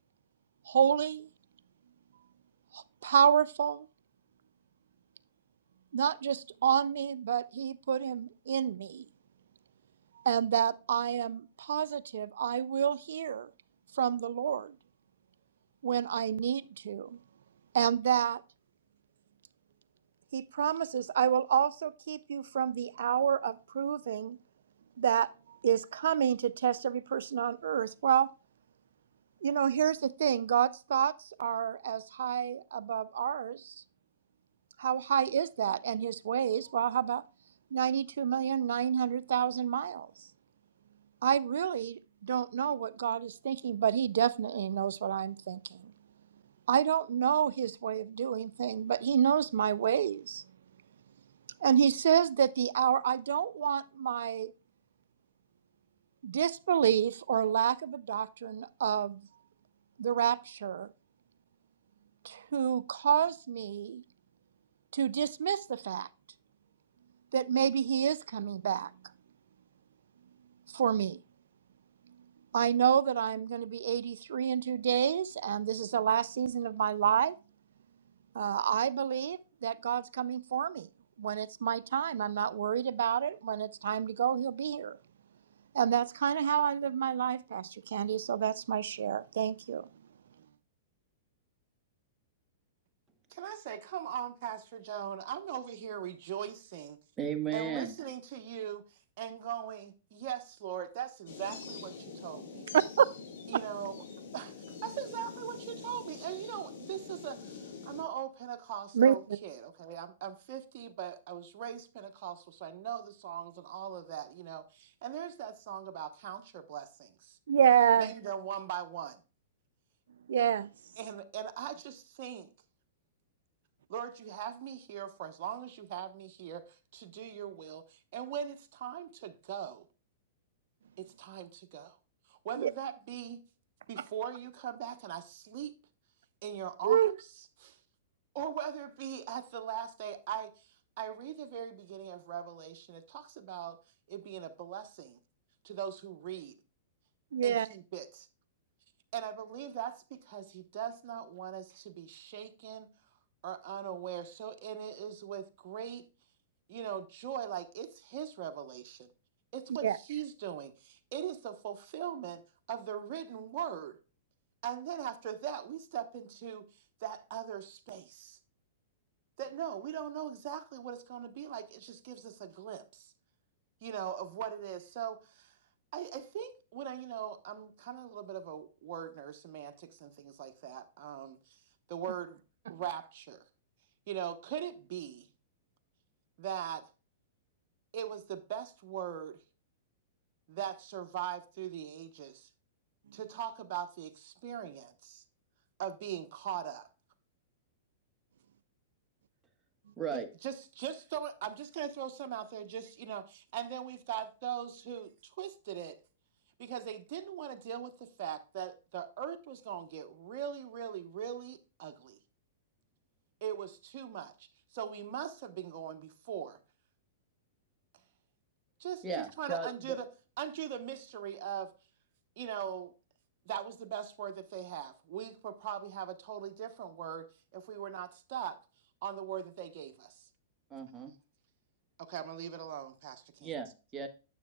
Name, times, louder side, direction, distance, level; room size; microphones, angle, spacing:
voice 1, 0.7-1.3 2.7-3.9 5.9-9.1 10.2-13.5 13.9-14.7 15.8-17.2 17.7-18.4 20.3-24.4 25.0-28.3 29.4-33.8 34.8-37.2 37.7-40.1 41.2-45.9 46.7-50.4 51.6-54.5 56.2-59.2 60.0-60.9 62.2-64.0 64.9-66.1 67.3-68.9 70.7-71.2 72.5-77.4 78.3-80.9 81.2-85.0 85.7-89.9 102.7-103.1 108.9-109.2 117.5-118.1 120.3-120.7 132.6-132.7 136.8-137.1 147.3-147.7 159.8-160.0, right 9 dB, 80° right, 0.3 m, -28 dB
voice 2, 93.3-97.0 97.5-98.8 99.2-102.7 103.5-104.0 104.3-104.5 104.8-117.4 118.0-119.2 121.0-122.5 123.9-129.8 131.0-132.0 132.3-133.4 133.9-135.7 136.4-137.2 137.6-137.8 138.3-140.7 141.0-143.8 144.1-145.2 145.6-146.6 147.4-148.3 149.1-152.9 153.4-156.1 156.7-159.1 159.5-162.4 162.7-164.0 164.6-166.7 167.0-168.4 169.4-173.1 173.8-175.5 175.9-181.6 181.9-182.4 182.7-183.4 184.1-185.3 186.4-186.9 187.9-189.4 190.5-192.5 193.1-195.2 195.8-196.9 200.1-206.0 206.6-212.2 213.4-214.3 214.7-216.6 218.8-220.1 220.4-221.7 222.4-222.9 223.5-227.3 227.5-228.6 229.0-230.2 232.0-233.5, right 10 dB, 55° right, 1.0 m, -40 dB
voice 3, 97.2-97.9 200.0-200.3 219.0-220.0 230.7-231.1 233.4-234.1, right 7 dB, 20° right, 1.2 m, -36 dB
sound 1, 101.3-108.0, left 5 dB, 75° left, 1.7 m, -45 dB
9.2 x 7.2 x 2.3 m
hypercardioid pair, 130°, 0 cm